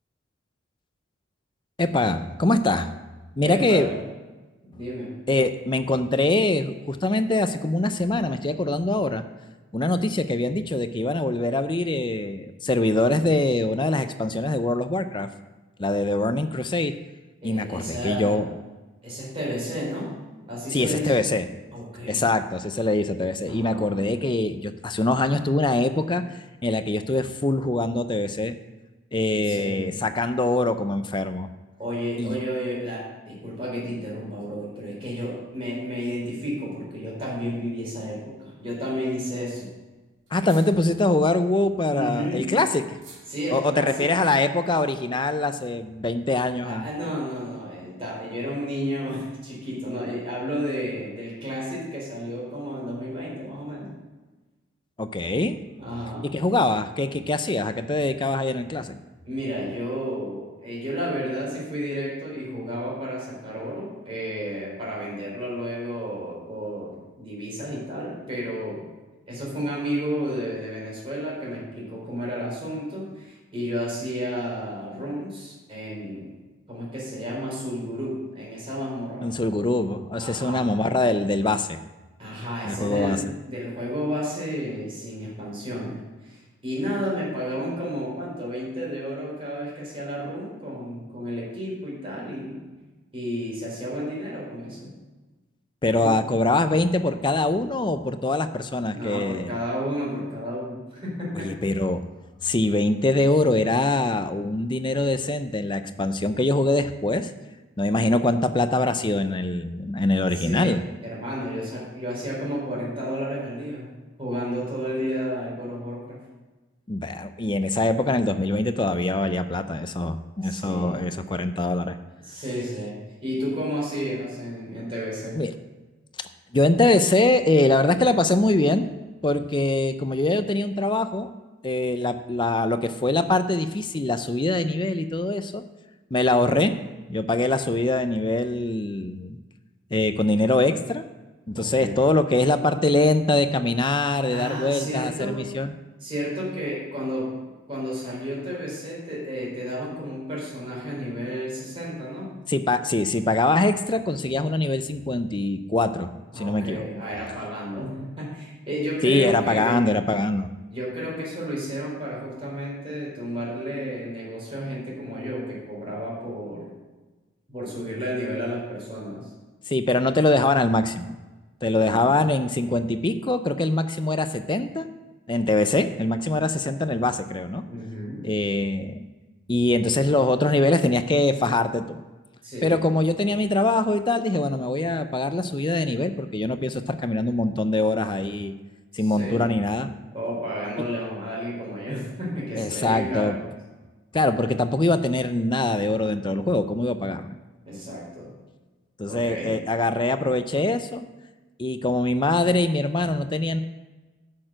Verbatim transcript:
Epa, ¿cómo estás? Mira que Dime. eh, me encontré justamente hace como una semana, me estoy acordando ahora, una noticia que habían dicho de que iban a volver a abrir eh, servidores de una de las expansiones de World of Warcraft, la de The Burning Crusade, y me E- acordé que Esa, yo, esa es T V C, ¿no? Así sí, se ese le es dice. T B C, Ok. exacto, así se le dice T B C, y me acordé de que yo hace unos años tuve una época en la que yo estuve full jugando T B C, eh, Sí. sacando oro como enfermo. Oye, oye, Y oye, la, disculpa que te interrumpa, bro, pero es que yo me, me identifico porque yo también viví esa época. Yo también hice eso. Ah, también te pusiste a jugar WoW para el Ujú. Classic. Sí, ¿O, el o te refieres a la clásico. época original hace veinte años? Ah, ah, no, no, no. Está, yo era un niño chiquito, no. y Hablo de, del Classic que salió como en dos mil veinte más o menos. Ok. ¿Y Ajá. qué jugabas? ¿Qué, qué, qué hacías? ¿A qué te dedicabas ahí en el Classic? Mira, yo, eh, yo la verdad sí fui directo y jugaba para sacar oro, eh, para venderlo luego por divisas y tal, pero eso fue un amigo de, de Venezuela que me explicó cómo era el asunto y yo hacía runs en, ¿cómo es que se llama? Sulgurú, en esa mazmorra. En Sulgurub. O sea, es una Ajá. mamarra del, del base, Ajá, del ese juego del, base. del juego base sin expansiones. Y nada, me pagaban como, ¿cuánto? Veinte de oro cada vez que hacía la run con, con el equipo y tal, y, y se hacía buen dinero con eso. Pero ah, ¿cobrabas veinte por cada uno o por todas las personas No, por que... cada uno, por cada uno. Oye, pero si veinte de oro era un dinero decente en la expansión que yo jugué después, no me imagino cuánta plata habrá sido en el, en el Sí, original. hermano, yo, sa- yo hacía como cuarenta dólares al día, jugando todo el día al World of Warcraft. Ver, y en esa época, en el dos mil veinte todavía valía plata, eso, eso, Sí, esos cuarenta dólares. sí, sí. ¿Y tú cómo hacías en, en T V C? Mira, yo en T V C, eh, la verdad es que la pasé muy bien, porque como yo ya yo tenía un trabajo, eh, la- la- lo que fue la parte difícil, la subida de nivel y todo eso, me la ahorré. Yo pagué la subida de nivel eh, con dinero extra. Ok. Entonces, todo lo que es la parte lenta de caminar, de dar Ah, vueltas, hacer cierto, misión. cierto que cuando, cuando salió T V C te, eh, te daban como un personaje a nivel sesenta, ¿no? Si, pa- sí, si pagabas extra, conseguías uno a nivel cincuenta y cuatro si no me Ok, equivoco. ah, era pagando. Eh, yo Sí, creo era pagando, que, era pagando. yo creo que eso lo hicieron para justamente tumbarle el negocio a gente como yo, que cobraba por, por subirle el nivel a las personas. Sí, pero no te lo dejaban al máximo. Te lo dejaban en cincuenta y pico, creo que el máximo era setenta en T V C, el máximo era sesenta en el base, creo, ¿no? Ujú. Eh, y entonces los otros niveles tenías que fajarte tú. Pero Sí, como yo tenía mi trabajo y tal, dije, bueno, me voy a pagar la subida de nivel porque yo no pienso estar caminando un montón de horas ahí sin montura ni sí. nada. O pagándole Y, a alguien como yo, que sale bien caro. exacto. Claro, porque tampoco iba a tener nada de oro dentro del juego, ¿cómo iba a pagar? Exacto. Ok. Entonces eh, agarré, aproveché eso y como mi madre y mi hermano no tenían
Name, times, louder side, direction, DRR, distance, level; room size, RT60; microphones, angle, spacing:
voice 1, 1.8-2.9 3.4-3.9 5.3-9.2 9.7-15.3 15.8-16.9 17.4-18.5 20.7-21.4 22.1-28.5 29.1-31.5 32.2-32.4 40.3-42.8 43.5-46.9 55.0-55.6 56.3-59.0 79.2-81.8 82.6-83.2 95.8-99.6 101.3-102.0 102.4-107.3 107.8-110.8 116.9-122.0 125.3-125.5 126.5-128.9 129.2-131.3 131.6-135.6 136.1-136.7 137.1-139.4 139.9-141.0 141.5-145.8 152.5-156.1 156.4-156.8 159.0-160.5 169.7-171.1 171.6-174.9 175.3-177.6 178.2-179.0 179.5-182.0 182.6-188.5 188.9-189.9 192.5-193.4 194.1-197.3 199.0-201.1 201.6-203.6, left 2 dB, 25° left, 11 dB, 0.5 m, -23 dB
voice 2, 3.4-4.0 4.6-5.1 17.4-18.5 19.0-20.1 20.5-21.2 21.7-22.3 23.4-23.9 29.3-29.9 31.8-39.7 41.9-42.5 43.3-44.1 46.6-53.9 55.8-56.3 59.2-68.8 69.3-76.3 76.7-79.3 80.2-80.7 82.2-92.6 93.1-94.9 96.0-96.1 98.9-101.5 110.4-110.8 111.0-113.9 114.2-116.2 120.4-120.9 122.2-125.4 141.5-142.0 144.3-145.4 146.0-147.3 147.7-152.4 156.3-159.8 160.7-166.7 167.5-169.3 171.7-172.1 177.7-178.2 182.4-182.8 188.9-189.5 190.1-193.4 197.6-198.3 199.1-199.6, equal, 25° right, -4 dB, 4.3 m, -32 dB
sound 1, 38.4-38.8 39.0-39.1 39.3-39.4 39.6-39.7 40.2-41.2 41.8-43.9, right 3 dB, 60° right, 4.0 m, -51 dB
10.5 x 6.7 x 7.6 m, 1.2 s
head